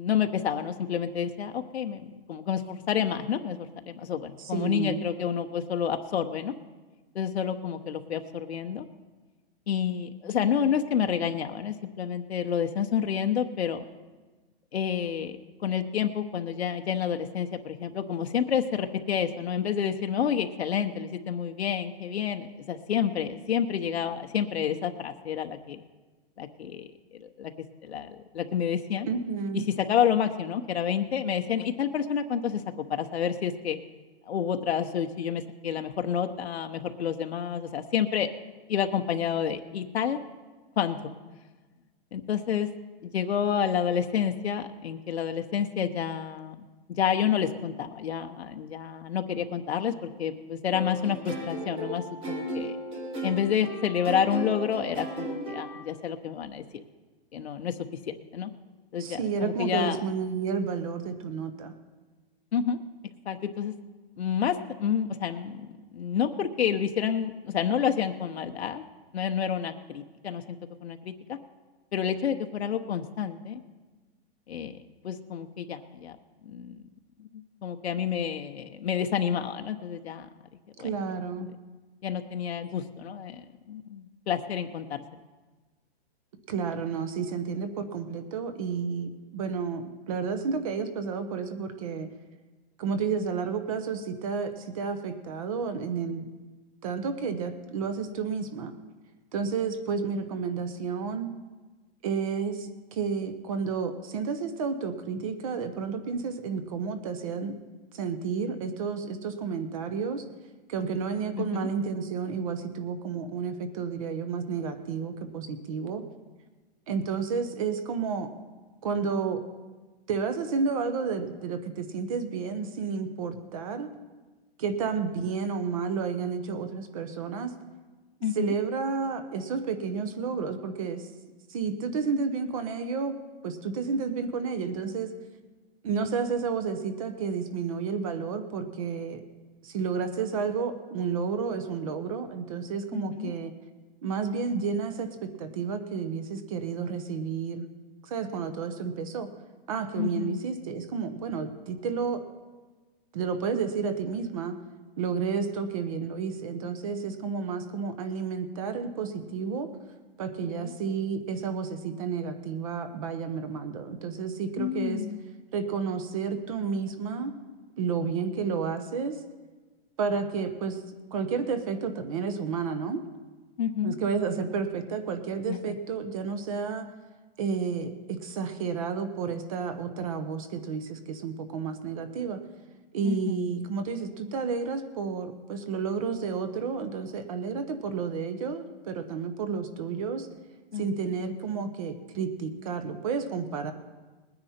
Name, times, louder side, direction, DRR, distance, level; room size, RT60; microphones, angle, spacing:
voice 1, 0.0-6.5 7.1-8.9 9.7-13.8 14.7-25.8 26.4-26.9 27.1-27.5 27.8-29.1 29.5-33.8 34.3-38.3 38.7-40.2 40.8-41.1 42.1-42.7 43.0-46.5 47.0-52.8 53.2-56.8 57.3-57.8 58.1-58.5 58.9-60.0 62.5-62.8 63.2-63.7 64.2-68.8 69.1-71.4 71.9-73.6 74.5-76.2 76.4-76.8 77.2-80.3 80.8-80.9 81.4-81.5 82.0-85.0 111.4-111.7 128.2-128.5 142.9-143.3 149.9-150.4 160.5-160.7 164.6-165.2 173.6-174.0 175.5-175.7 183.0-183.4 190.7-190.9, left 8 dB, 90° left, 5 dB, 1.0 m, -29 dB
voice 2, 4.4-5.0 29.1-29.7 59.0-61.7 80.8-81.5 86.5-92.1 92.8-96.3 96.8-98.7 99.3-101.3 102.0-107.5 107.9-110.2 110.7-116.0 116.9-118.3 118.8-119.4 120.1-123.9 124.6-127.5 128.4-131.1 131.5-133.1 133.4-135.1 135.8-139.2 139.6-143.5 144.0-147.7 148.0-149.3 149.7-152.2 153.1-154.6 155.0-159.7 160.2-165.0 165.5-167.3 167.8-169.2 170.0-170.8 171.1-173.0 173.8-176.9 177.4-182.4 182.9-190.3 190.7-193.7, right 5 dB, 35° right, 9 dB, 0.9 m, -31 dB
sound 1, 50.7-55.8, right 1 dB, 15° right, 1.5 m, -35 dB
20.5 x 9.6 x 4.3 m, 1.3 s
hypercardioid pair, 170°, 31 cm